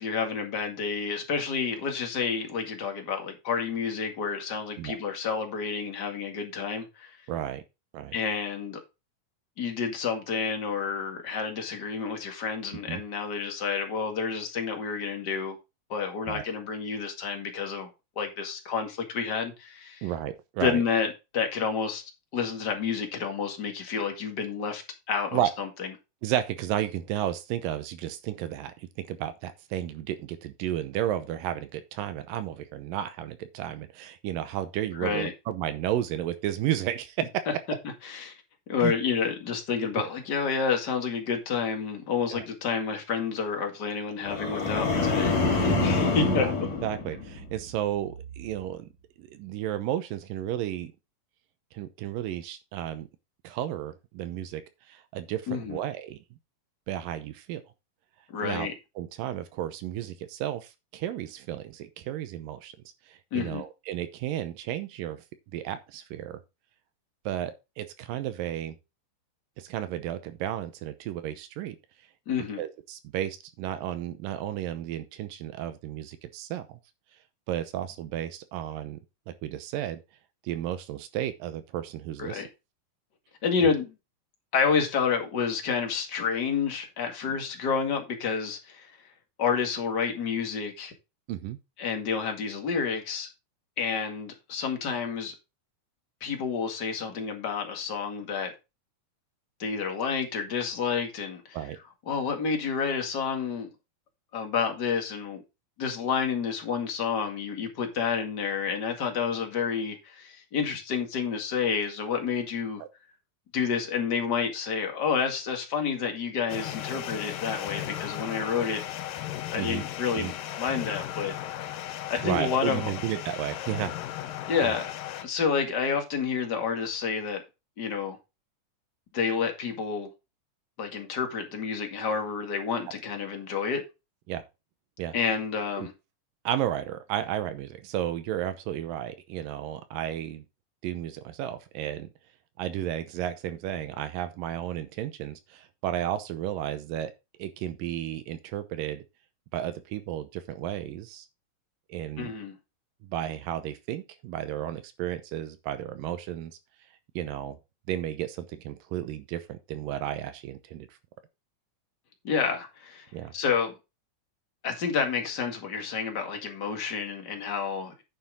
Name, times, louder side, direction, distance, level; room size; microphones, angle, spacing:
voice 1, 0.0-7.1 8.1-8.8 9.6-15.6 15.9-17.9 18.2-20.1 20.6-22.0 22.3-24.8 25.1-25.9 35.0-35.3 38.0-38.3 38.7-46.5 55.5-55.8 58.3-58.7 63.3-63.6 72.3-72.6 82.2-82.5 83.4-83.9 84.5-88.9 89.4-90.9 91.8-93.3 93.8-95.3 96.2-98.5 99.6-101.6 102.1-103.7 104.3-105.4 105.8-112.8 113.5-118.8 119.5-121.3 121.9-122.9 124.5-124.9 125.2-127.4 127.8-128.2 129.1-130.1 130.8-133.8 135.1-135.9 152.2-152.5 162.2-163.1 163.3-163.7 164.6-167.9, left 6 dB, 35° left, 2.2 m, -29 dB
voice 2, 7.3-7.6 7.9-8.2 12.9-13.0 16.3-16.5 20.0-20.8 25.3-25.5 26.2-37.3 38.8-38.9 40.0-40.1 42.3-42.5 45.8-46.0 46.3-46.5 46.8-48.9 49.2-50.9 51.7-53.1 53.4-54.6 54.9-56.2 56.9-57.6 58.4-58.7 59.0-62.7 63.1-65.2 65.5-66.4 67.3-68.8 69.6-71.8 72.6-76.8 77.5-79.0 79.3-80.0 80.4-82.4 83.6-83.7 91.3-91.6 101.5-101.8 112.8-112.9 119.6-119.8 120.2-120.3 122.2-124.0 124.3-124.8 134.3-134.4 135.0-135.1 135.8-135.9 136.4-140.4 140.8-142.1 142.6-147.1 147.4-149.0 149.5-151.3 151.9-152.3 153.0-156.6 157.2-157.6 157.9-161.0 163.1-163.3, right 12 dB, 85° right, 2.5 m, -33 dB
sound 1, 44.2-47.7 48.1-48.5, left 3 dB, 55° left, 3.7 m, -27 dB
sound 2, 116.5-125.2, left 13 dB, 85° left, 2.6 m, -36 dB
9.3 x 7.2 x 3.6 m
omnidirectional pair, 3.9 m